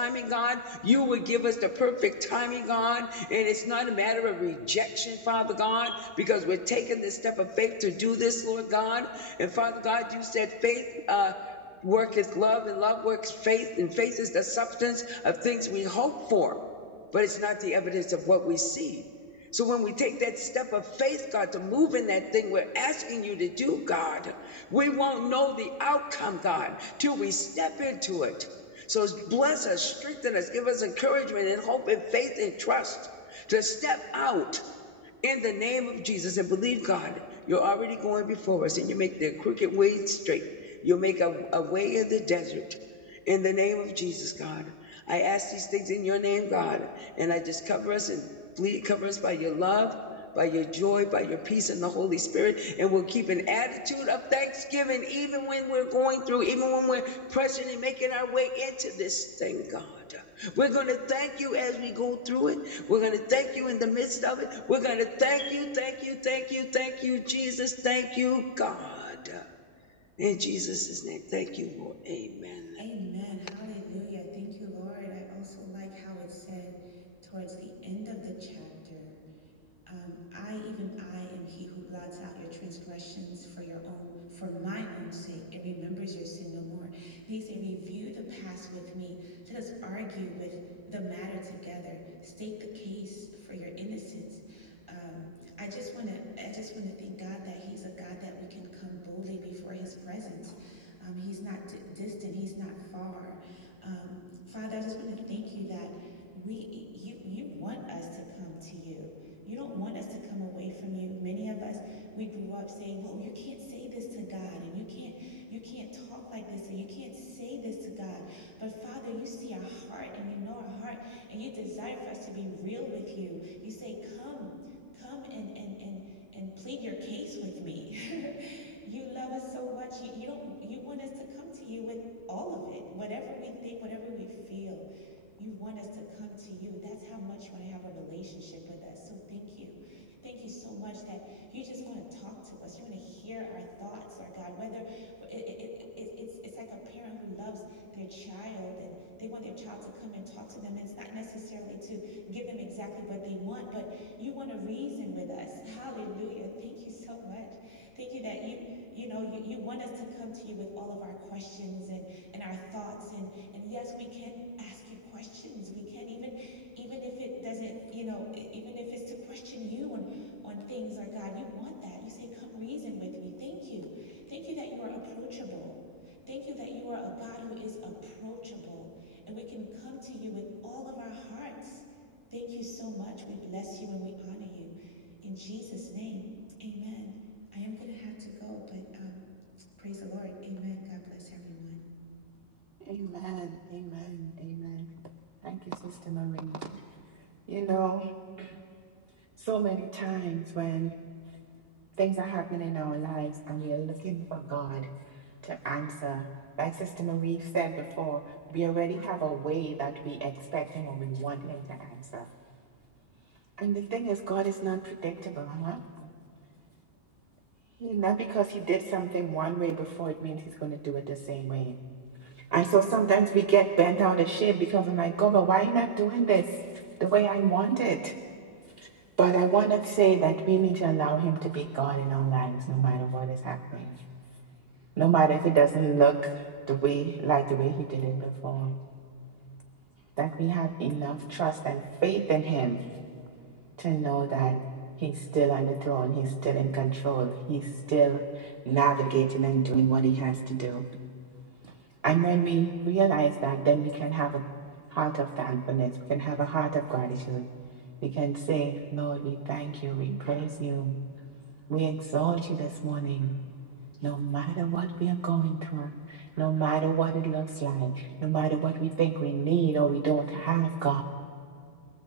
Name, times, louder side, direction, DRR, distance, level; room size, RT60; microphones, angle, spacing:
voice 1, 0.0-11.6 11.8-16.6 17.1-19.0 19.5-28.3 28.7-33.0 33.3-34.6 35.2-42.6 43.1-48.3 48.6-49.9 50.3-69.5 70.2-72.8, left 4 dB, 50° left, 7 dB, 0.7 m, -28 dB
voice 2, 72.8-79.2 79.9-90.6 90.9-104.2 104.5-132.0 132.3-175.7 176.0-181.8 182.3-186.3 186.6-187.1 187.5-189.2 189.8-191.9, left 1 dB, 15° right, -2 dB, 4.8 m, -41 dB
voice 3, 192.9-194.9 195.4-196.8 197.5-198.6 199.4-200.9 202.0-204.9 205.4-206.3 206.6-212.3 213.6-215.9 217.8-221.8 222.2-228.2 228.8-228.9 229.2-234.0 235.0-238.8 240.2-242.9 243.8-244.7 245.0-250.9 251.6-251.8 252.0-254.5 254.9-257.5 258.0-261.0 261.7-263.4 264.0-271.0, right 7 dB, 55° right, 7 dB, 0.9 m, -28 dB
23.5 x 19.5 x 7.7 m, 2.3 s
omnidirectional pair, 1.4 m